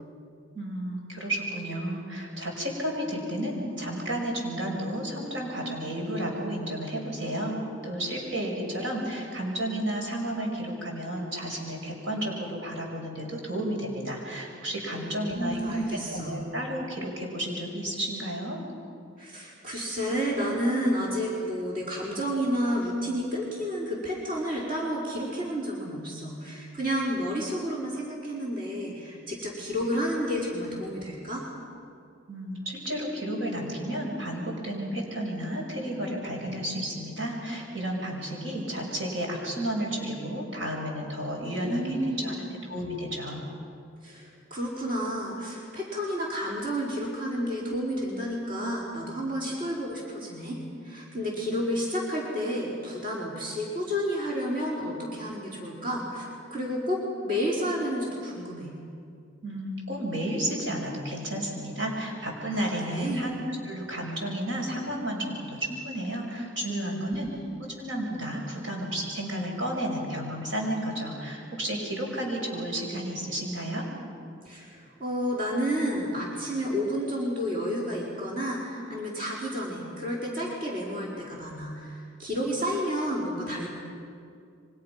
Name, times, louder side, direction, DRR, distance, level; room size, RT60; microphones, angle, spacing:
voice 1, 0.5-18.6 32.3-42.3 42.7-43.4 59.4-63.4 63.7-67.3 67.6-73.8, right 1 dB, 75° right, -1 dB, 6.0 m, -32 dB
voice 2, 14.9-16.4 19.2-31.4 41.4-42.5 44.0-50.6 50.8-58.7 62.5-63.2 66.7-67.5 74.4-83.7, equal, 45° right, -4 dB, 5.0 m, -31 dB
28.5 x 24.5 x 6.0 m, 2.4 s
head